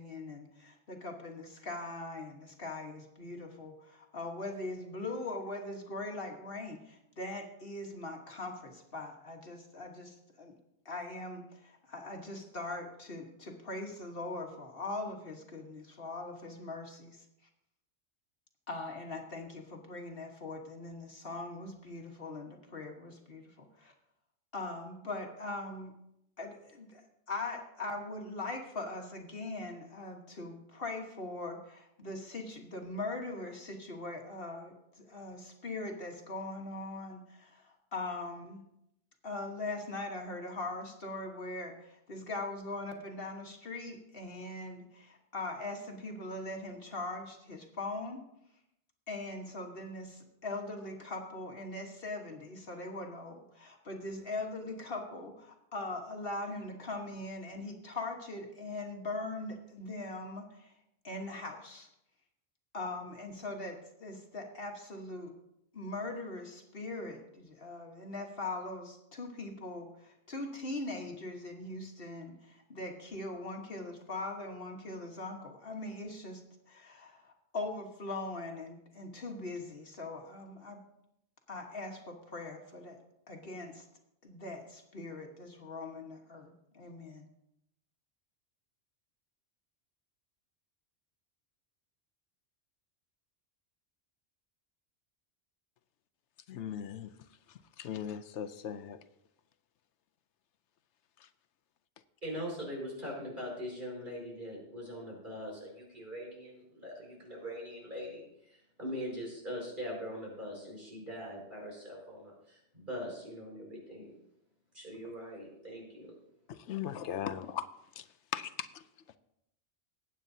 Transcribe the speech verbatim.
and look up in the sky, and the sky is beautiful. Uh, whether it's blue or whether it's gray like rain, that is my comfort spot. I just, I just, I am, I just start to, to praise the Lord for all of his goodness, for all of his mercies. Uh, and I thank you for bringing that forth. And then the song was beautiful and the prayer was beautiful. Um, but um, I, I, I would like for us again uh, to pray for the situ the murderer situa uh, uh, spirit that's going on. Um, uh, last night I heard a horror story where this guy was going up and down the street and uh, asking people to let him charge his phone. And so then this elderly couple in their seventies, so they weren't old, but this elderly couple uh, allowed him to come in, and he tortured and burned them in the house. Um, and so that's it's the absolute murderous spirit. Uh, and that follows two people, two teenagers in Houston that killed, one killed his father and one killed his uncle. I mean, it's just overflowing and, and too busy. So um, I, I ask for prayer for that, against that spirit that's roaming the earth. Amen. Amen. And that's so sad. And also they was talking about this young lady that was on the bus, a Ukrainian, a Ukrainian lady. A man just uh, stabbed her on the bus and she died by herself on a bus, you know, and everything. So you're right. Thank you. Oh my God.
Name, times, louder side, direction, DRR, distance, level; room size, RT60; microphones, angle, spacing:
voice 1, 0.0-10.5 10.8-17.2 18.7-23.9 24.5-25.9 26.4-27.0 27.3-38.6 39.2-48.2 49.1-60.7 61.0-61.9 62.7-65.3 65.7-76.4 76.7-80.8 81.5-83.0 83.3-83.8 84.2-87.3, left 2 dB, 55° left, 2 dB, 1.6 m, -41 dB
voice 2, 96.5-97.1 97.8-99.0 116.5-117.7 118.0-118.1 118.3-118.8, left 9 dB, 85° left, 12 dB, 0.9 m, -38 dB
voice 3, 102.2-114.1 114.7-116.1, equal, 45° right, -3 dB, 5.3 m, -42 dB
19.5 x 9.0 x 2.7 m, 0.81 s
omnidirectional pair, 1.2 m